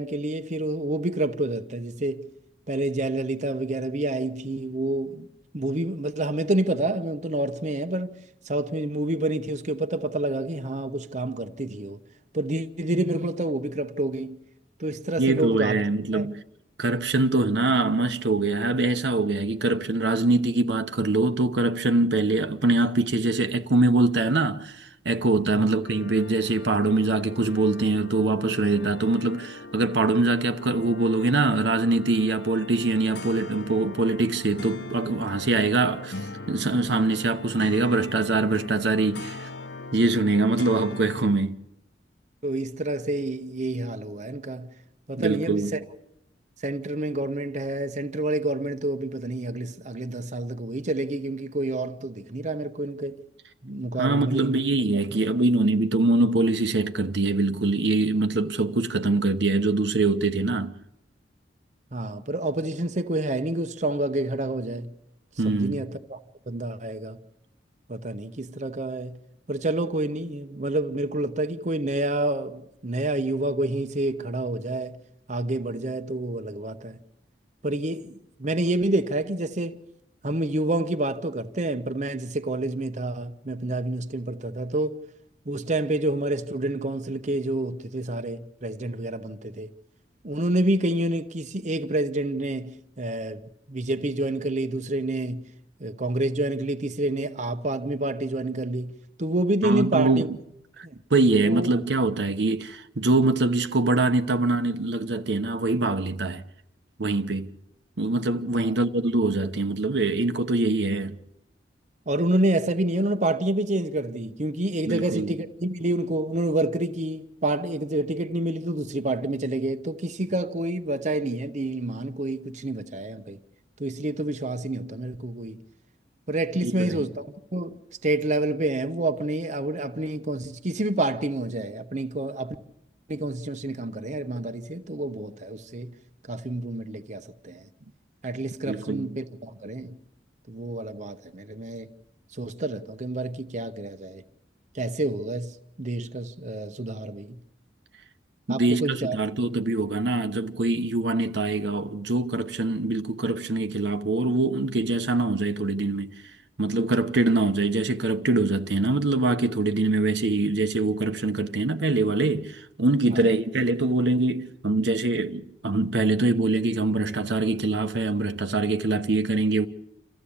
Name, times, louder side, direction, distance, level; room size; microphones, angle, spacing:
voice 1, 0.0-2.3 2.7-5.3 5.5-8.1 8.5-12.0 12.3-14.4 14.8-15.8 16.1-16.3 25.5-25.7 42.4-44.7 45.1-45.8 46.6-53.2 53.6-54.6 61.9-64.9 65.4-66.2 66.5-67.2 67.9-69.2 69.5-75.0 75.3-77.0 77.6-79.7 80.2-85.0 85.5-89.7 90.2-93.4 93.7-95.4 95.8-98.9 99.2-100.3 100.8-101.0 101.4-101.7 108.5-108.7 112.1-123.4 123.8-125.6 126.3-127.8 128.0-132.6 133.1-135.9 136.3-137.6 138.2-140.0 140.5-141.9 142.4-144.2 144.7-147.4 148.5-149.2 163.1-163.3, right 1 dB, 45° right, 0.9 m, -28 dB
voice 2, 15.2-16.4 16.8-36.2 36.5-39.5 39.9-41.5 45.2-45.8 54.0-60.7 65.4-65.9 99.6-100.3 100.8-106.4 107.0-107.5 108.0-111.2 114.9-115.3 126.5-127.0 138.7-139.1 148.5-156.1 156.6-169.7, right 2 dB, 75° right, 0.9 m, -23 dB
sound 1, 25.8-41.2, left 3 dB, 75° left, 1.0 m, -40 dB
27.5 x 14.5 x 8.6 m
head